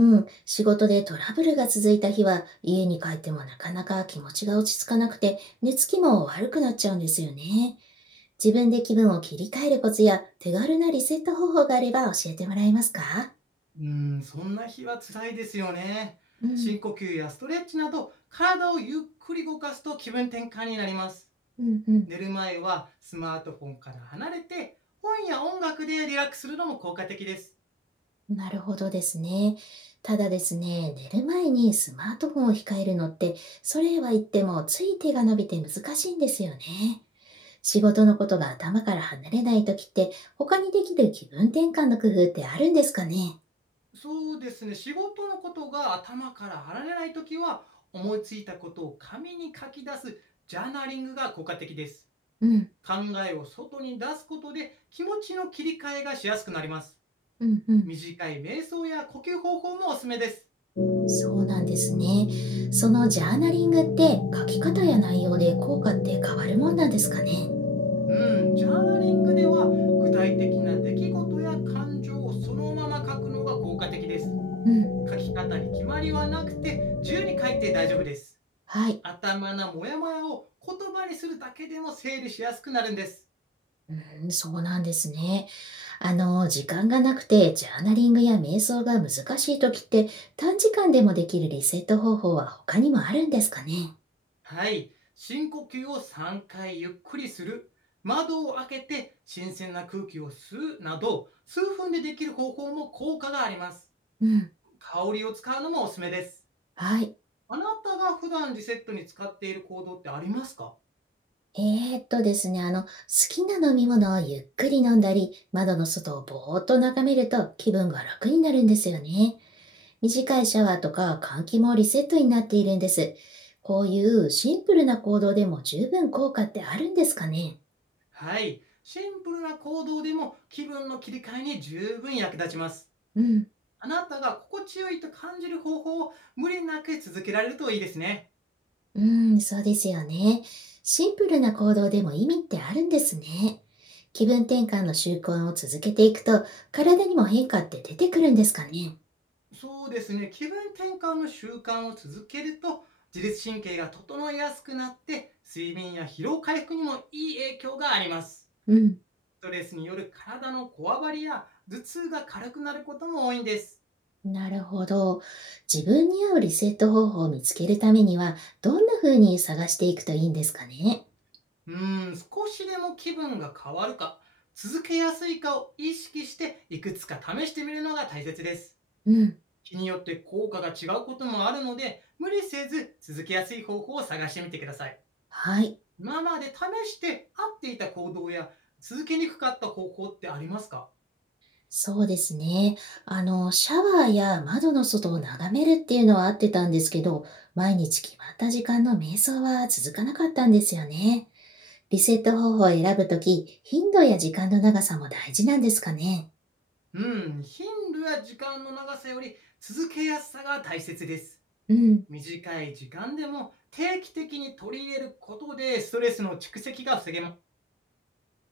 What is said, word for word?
うん、仕事でトラブルが続いた日は、家に帰ってもなかなか気持ちが落ち着かなくて、寝つきも悪くなっちゃうんですよね。自分で気分を切り替えるコツや手軽なリセット方法があれば教えてもらえますか？うーん、そんな日は辛いですよね。うん、深呼吸やストレッチなど、体をゆっくり動かすと気分転換になります。うん、うん。寝る前はスマートフォンから離れて、本や音楽でリラックスするのも効果的です。なるほどですね。ただですね、寝る前にスマートフォンを控えるのって、それは言ってもつい手が伸びて難しいんですよね。仕事のことが頭から離れないときって、他にできる気分転換の工夫ってあるんですかね？そうですね、仕事のことが頭から離れないときは、思いついたことを紙に書き出すジャーナリングが効果的です。うん、考えを外に出すことで気持ちの切り替えがしやすくなります。うん、うん。短い瞑想や呼吸方法もおすすめです。そうなんですね。そのジャーナリングって書き方や内容で効果って変わるもんなんですかね？うん、ジャーナリングでは具体的な出来事や感情をそのまま書くのが効果的です。うん。書き方に決まりはなくて自由に書いて大丈夫です。はい。頭のモヤモヤを言葉にするだけでも整理しやすくなるんです。うん、そうなんですね。あの、時間がなくて、ジャーナリングや瞑想が難しい時って、短時間でもできるリセット方法は他にもあるんですかね？はい。深呼吸をさんかいゆっくりする。窓を開けて新鮮な空気を吸うなど、数分でできる方法も効果があります。うん。香りを使うのもおすすめです。はい。あなたが普段リセットに使っている行動ってありますか？えーっとですね、あの、好きな飲み物をゆっくり飲んだり、窓の外をぼーっと眺めると気分が楽になるんですよね。短いシャワーとか換気もリセットになっているんです。こういうシンプルな行動でも十分効果ってあるんですかね？はい。シンプルな行動でも気分の切り替えに十分役立ちます。うん。あなたが心地よいと感じる方法を無理なく続けられるといいですね。うーん、そうですよね。シンプルな行動でも意味ってあるんですね。気分転換の習慣を続けていくと、体にも変化って出てくるんですかね？そうですね。気分転換の習慣を続けると、自律神経が整いやすくなって、睡眠や疲労回復にもいい影響があります。うん。ストレスによる体のこわばりや頭痛が軽くなることも多いんです。なるほど。自分に合うリセット方法を見つけるためには、どんな風に探していくといいんですかね？うーん、少しでも気分が変わるか、続けやすいかを意識していくつか試してみるのが大切です。うん。日によって効果が違うこともあるので、無理せず続けやすい方法を探してみてください。はい。今まで試して合っていた行動や続けにくかった方法ってありますか？そうですね。あの、シャワーや窓の外を眺めるっていうのは合ってたんですけど、毎日決まった時間の瞑想は続かなかったんですよね。リセット方法を選ぶとき、頻度や時間の長さも大事なんですかね？うん、頻度や時間の長さより続けやすさが大切です。うん。短い時間でも定期的に取り入れることでストレスの蓄積が防げます。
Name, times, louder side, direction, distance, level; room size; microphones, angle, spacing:
voice 1, 0.0-7.7 8.4-13.3 16.4-16.7 21.6-22.1 28.3-37.0 37.6-43.3 52.4-52.7 57.4-57.9 61.1-67.5 74.6-74.9 78.7-79.0 83.9-93.9 104.2-104.5 106.8-107.1 111.5-119.4 120.0-123.1 123.6-127.5 133.2-133.4 138.9-143.6 144.1-148.9 158.7-159.0 164.2-171.0 179.1-179.3 185.3-185.7 191.7-201.2 201.9-206.2 211.7-212.0, right 1 dB, 25° right, 0.6 m, -23 dB
voice 2, 13.7-16.1 16.6-21.1 22.1-22.8 23.1-24.7 25.0-27.4 43.9-47.6 47.9-50.2 50.5-51.9 52.9-56.9 57.8-60.4 68.1-69.7 70.0-74.2 75.1-78.2 79.0-83.1 94.4-94.8 95.2-97.6 98.0-101.2 101.5-103.8 104.8-106.3 107.5-110.7 128.1-128.6 128.8-132.8 133.8-138.2 149.5-152.8 153.1-158.3 159.4-163.6 171.7-174.1 174.6-178.6 179.7-184.9 186.0-188.5 188.8-190.8 206.9-209.4 209.6-211.3 212.1-217.3, right 1 dB, 75° right, 1.2 m, -32 dB
sound 1, 60.8-78.0, left 4 dB, 60° left, 0.3 m, -26 dB
3.3 x 2.6 x 2.6 m
head